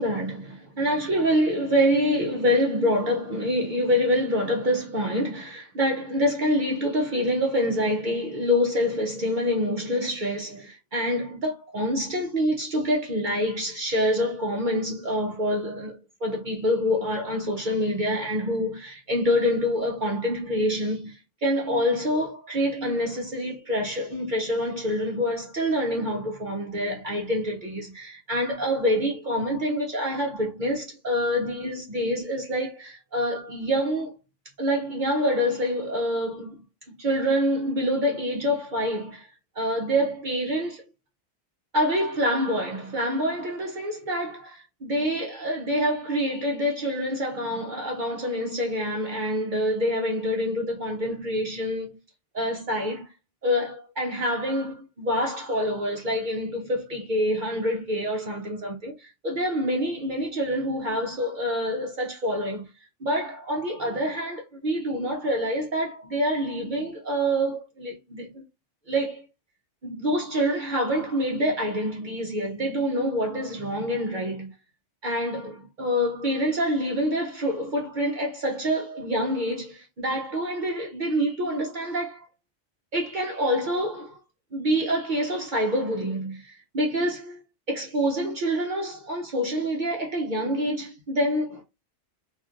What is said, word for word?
That. And actually, very, very well brought up, you you very well brought up this point that this can lead to the feeling of anxiety, low self esteem, and emotional stress. And the constant needs to get likes, shares, or comments uh, for, the, for the people who are on social media and who entered into a content creation can also create unnecessary pressure pressure on children who are still learning how to form their identities. And a very common thing which I have witnessed uh, these days is like uh, young like young adults, like uh, children below the age of five, uh, their parents are very flamboyant flamboyant in the sense that they uh, they have created their children's account accounts on Instagram, and uh, they have entered into the content creation uh, side, uh, and having vast followers like into fifty k, one hundred k, or something something. So there are many many children who have so uh, such following, but on the other hand we do not realize that they are leaving uh, li- like those children haven't made their identities yet. They don't know what is wrong and right. And uh, parents are leaving their fru- footprint at such a young age, that too, and they, they need to understand that it can also be a case of cyberbullying, because exposing children on, on social media at a young age then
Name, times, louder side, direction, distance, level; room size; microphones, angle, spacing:
voice 1, 0.0-34.1 34.6-36.6 37.0-39.3 39.5-40.8 41.7-52.0 52.3-53.1 53.4-62.6 63.0-68.4 68.9-69.2 69.8-74.5 75.0-82.3 82.9-84.1 84.5-87.4 87.7-91.6, equal, 50° right, 0.6 m, -26 dB
2.9 x 2.4 x 2.4 m
omnidirectional pair, 1.3 m